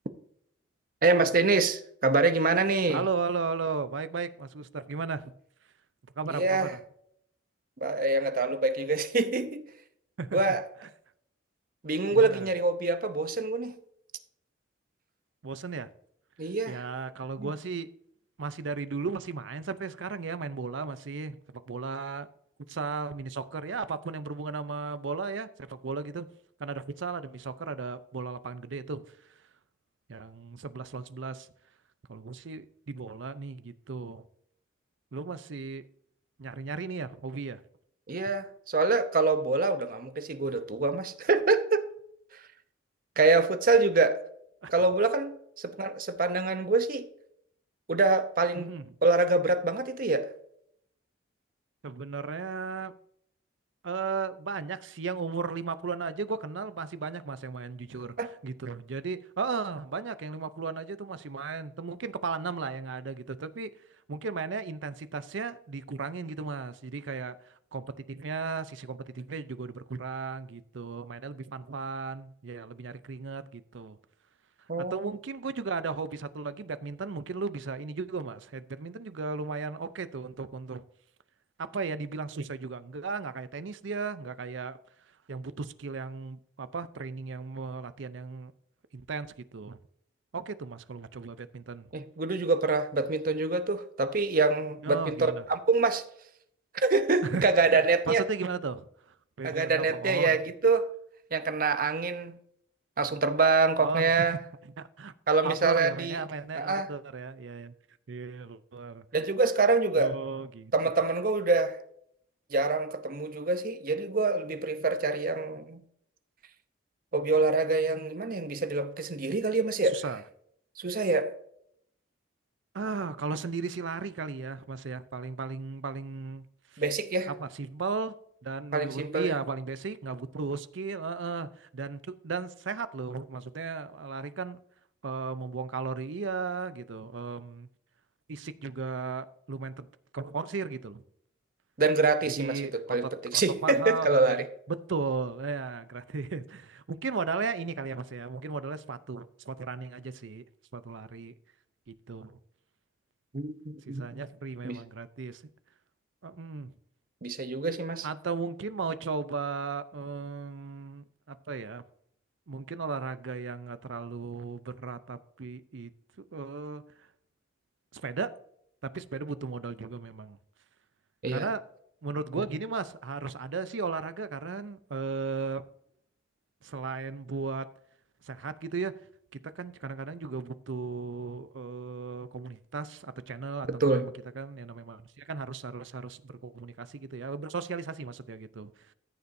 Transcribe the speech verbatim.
Eh Mas Denis, kabarnya gimana nih? Halo, halo, halo. Baik-baik, Mas Gustaf. Gimana? Apa kabar? Apa kabar? Iya, ba- ya nggak terlalu baik juga sih. Gua bingung, gue lagi Gimana? nyari hobi apa, bosen gue nih. Bosen ya? Iya, Ya, kalau gua sih masih dari dulu masih main sampai sekarang ya, main bola masih, sepak bola, futsal, mini soccer ya, apapun yang berhubungan sama bola ya, sepak bola gitu. Kan ada futsal, ada mini soccer, ada bola lapangan gede itu, yang sebelas lawan sebelas. Kalau gue sih di bola nih gitu. Lu masih nyari-nyari nih ya, hobi ya? iya. Soalnya kalau bola udah nggak mungkin sih, gue udah tua mas. Kayak futsal juga. Kalau bola kan sepenga- sepandangan gue sih udah paling Mm-mm. olahraga berat banget itu ya. Sebenarnya eh banyak sih yang umur lima puluhan aja gue kenal masih banyak mas yang main jujur gitu. Jadi eh banyak yang lima puluhan aja tuh masih main. Tuh mungkin kepala enam lah yang ada gitu. Tapi mungkin mainnya intensitasnya dikurangin gitu mas. Jadi kayak kompetitifnya, sisi kompetitifnya juga udah berkurang gitu. Mainnya lebih fun-fun, ya lebih nyari keringat gitu. Atau Oh, mungkin gue juga ada hobi satu lagi badminton. Mungkin lu bisa ini juga mas. Badminton juga lumayan oke tuh untuk untuk apa ya dibilang susah juga enggak enggak kayak tenis dia enggak kayak yang butuh skill yang apa training yang latihan yang intens gitu. Oke tuh mas kalau mau coba badminton. eh, gue dulu juga pernah badminton juga tuh. Tapi yang Oh badminton gimana, kampung mas, kagak ada netnya. maksudnya gimana tuh Kagak badminton ada kampung? netnya ya Oh. gitu. Yang kena angin langsung terbang Oh. koknya. Kalau Outdoor misalnya ya di mainnya mainnya ah, ah. outdoor ya, iya ya, iya luar. Dan juga sekarang juga Oh gitu. teman-teman gue udah jarang ketemu juga sih. Jadi gue lebih prefer cari yang hobi olahraga yang gimana yang bisa dilakukan sendiri kali ya Mas ya. Susah. Susah ya. Ah kalau sendiri sih lari kali ya mas ya, paling paling paling Basic ya. apa simple dan Paling nggak but- simpel iya ya. paling basic nggak butuh skill eh, eh. dan cu- dan sehat loh maksudnya lari kan eh, membuang kalori iya gitu. Em, fisik juga lumayan terkonsir gitu loh. Dan gratis Jadi sih Mas itu paling otot penting sih otot mahal kalau lari. betul ya gratis. Mungkin modalnya ini kali ya mas ya, mungkin modalnya sepatu sepatu running aja sih, sepatu lari gitu. Sisanya free memang Bis- gratis. Mm. Bisa juga sih Mas. Atau mungkin mau coba em, apa ya? Mungkin olahraga yang nggak terlalu berat tapi itu eh, sepeda. Tapi sepeda butuh modal juga memang. Karena Iya. menurut gua gini Mas, harus ada sih olahraga karena eh, selain buat sehat gitu ya, kita kan kadang-kadang juga butuh eh, komunitas atau channel atau enggak memang Betul. kita kan yang namanya manusia kan harus harus harus berkomunikasi gitu ya, bersosialisasi maksudnya gitu.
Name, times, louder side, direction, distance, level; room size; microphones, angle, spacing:
voice 1, 1.0-3.0 6.3-6.7 7.8-9.6 10.3-10.6 11.8-13.8 16.4-16.8 17.4-17.5 38.1-41.9 43.2-44.2 44.7-47.1 47.9-48.8 49.0-50.3 58.2-58.3 74.7-75.0 91.9-96.0 96.7-98.2 99.4-100.9 101.3-102.4 103.0-104.4 105.3-106.2 106.6-106.9 109.1-110.2 110.7-111.8 112.5-115.8 117.1-120.0 120.8-121.3 126.8-127.3 128.7-129.3 141.8-144.4 153.3-154.2 154.6-154.8 157.2-158.1 171.2-171.5 183.8-184.1, right 3 dB, 50° right, 0.7 m, -26 dB
voice 2, 2.9-5.3 6.2-6.7 10.2-10.4 12.1-12.5 15.4-15.9 16.7-17.9 18.4-22.3 22.7-26.3 26.6-29.0 30.1-31.5 32.1-34.2 35.1-35.8 36.4-37.6 44.6-44.7 48.5-48.9 51.8-52.9 53.8-58.2 58.4-63.7 64.1-67.4 67.7-74.0 74.9-80.8 81.6-84.8 85.3-88.5 88.9-89.8 90.3-91.9 94.8-95.4 97.2-98.9 99.4-100.3 103.8-104.1 104.8-105.1 105.4-107.7 108.1-109.0 110.0-110.7 119.9-120.2 122.7-126.4 126.7-126.8 127.3-128.1 128.4-134.6 135.0-137.7 138.3-139.9 140.1-141.0 142.4-143.0 143.3-144.4 144.7-150.4 150.7-151.3 151.9-152.3 153.9-155.4 156.2-156.7 158.0-161.8 162.5-165.9 166.2-166.8 167.9-168.3 168.8-170.4 171.3-171.6 172.0-175.6 176.6-177.7 178.2-179.0 179.4-188.7, right 4 dB, 75° right, 0.5 m, -35 dB
14.0 x 6.9 x 2.6 m
head